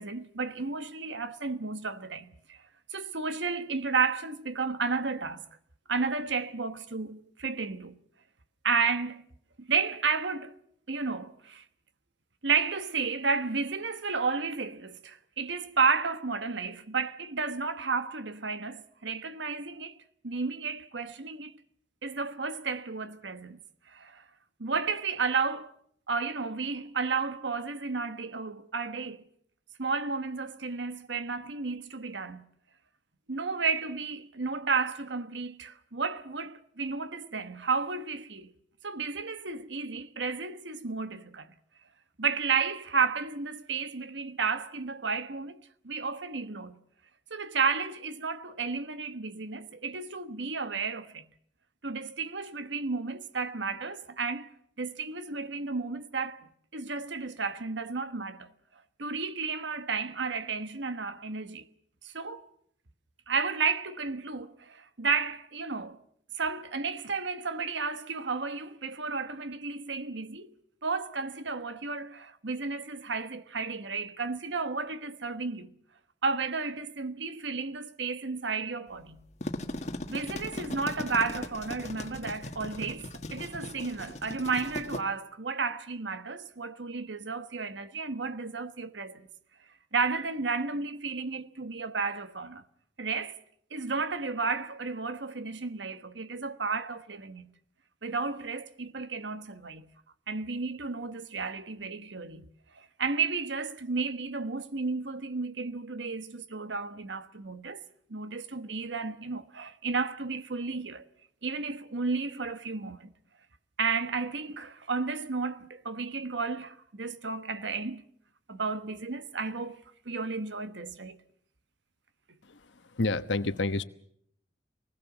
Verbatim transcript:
present but emotionally absent most of the time. So social interactions become another task, another checkbox to fit into. And then I would, you know, like to say that busyness will always exist. It is part of modern life, but it does not have to define us. Recognizing it, naming it, questioning it is the first step towards presence. What if we allow, uh, you know, we allowed pauses in our day, uh, our day, small moments of stillness where nothing needs to be done, nowhere to be, no task to complete. What would we notice then? How would we feel? So busyness is easy, presence is more difficult. But life happens in the space between task in the quiet moment we often ignore. So the challenge is not to eliminate busyness, it is to be aware of it, to distinguish between moments that matters and distinguish between the moments that is just a distraction, does not matter. To reclaim our time, our attention and our energy. So I would like to conclude that, you know, some next time when somebody asks you how are you, before automatically saying busy, pause, consider what your business is hiding, hiding, right? Consider what it is serving you, or whether it is simply filling the space inside your body. Business is not a badge of honor, remember that always. It is a signal, a reminder to ask what actually matters, what truly deserves your energy, and what deserves your presence, rather than randomly feeling it to be a badge of honor. Rest is not a reward, a reward for finishing life, okay? It is a part of living it. Without rest, people cannot survive. And we need to know this reality very clearly. And maybe just maybe the most meaningful thing we can do today is to slow down enough to notice, notice to breathe, and you know, enough to be fully here, even if only for a few moments. And I think on this note, uh, we can call this talk at the end about business. I hope we all enjoyed this, right? Yeah, thank you. Thank you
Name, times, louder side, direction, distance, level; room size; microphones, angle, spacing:
voice 1, 0.0-2.6 2.9-5.4 5.9-8.0 8.6-9.2 9.6-10.6 10.9-11.6 12.4-20.0 20.2-21.6 22.0-23.6 23.9-24.2 24.6-25.7 26.1-29.2 29.8-32.4 33.3-38.5 38.8-41.5 42.2-46.8 47.3-51.2 51.8-54.5 54.8-58.5 59.0-61.6 62.0-62.5 63.3-66.0 66.4-70.5 70.8-75.7 76.2-79.2 80.1-89.3 89.9-92.6 93.0-93.4 93.7-97.5 98.0-99.9 100.3-102.5 102.7-107.8 108.1-111.1 111.4-113.1 113.8-118.0 118.5-119.8 120.0-121.2, right 4 dB, 75° right, 1.3 m, -32 dB
sound 1, 79.2-85.0, left 1 dB, 40° left, 1.6 m, -38 dB
voice 2, 122.4-123.8, left 2 dB, 85° left, 1.2 m, -30 dB
26.5 x 20.0 x 7.2 m
head